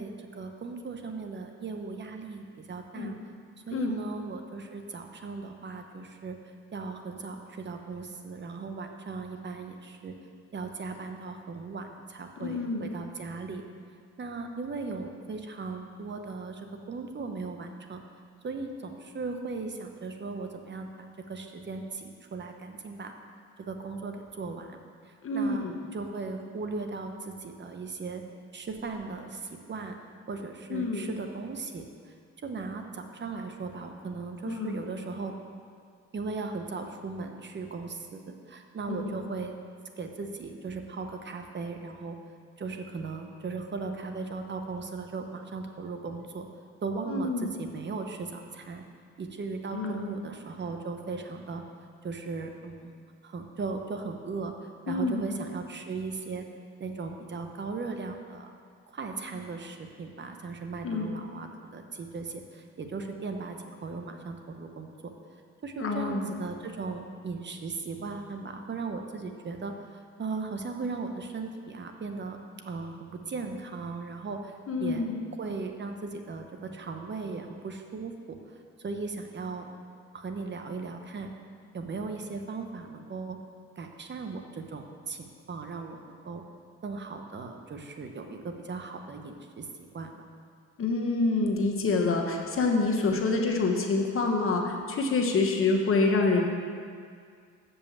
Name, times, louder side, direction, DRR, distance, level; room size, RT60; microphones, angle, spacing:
voice 1, 0.0-3.1 3.7-6.4 6.7-10.1 10.5-13.6 14.2-18.0 18.4-23.1 23.6-24.8 25.3-25.7 25.9-28.2 28.5-29.9 30.3-32.1 32.4-35.3 36.1-39.5 40.0-42.2 42.6-46.5 46.8-48.8 49.2-51.6 52.0-52.9 53.2-56.4 56.8-58.5 58.9-63.6 63.8-65.1 65.6-72.4 72.6-74.5 74.8-75.1 75.4-78.4 78.8-79.8 80.1-81.3 81.7-83.4 83.8-86.4 86.8-90.2, right 4 dB, 35° right, 5 dB, 0.9 m, -37 dB
voice 2, 12.4-12.9 25.2-25.8 30.7-31.1 34.5-34.8 38.9-39.0 47.1-47.5 49.7-50.2 54.9-55.2 60.8-61.1 65.8-66.3 74.7-75.2 90.8-96.4, left 3 dB, 45° left, 1 dB, 1.2 m, -27 dB
6.8 x 5.6 x 7.4 m, 2.1 s
cardioid pair, 90°, 30 cm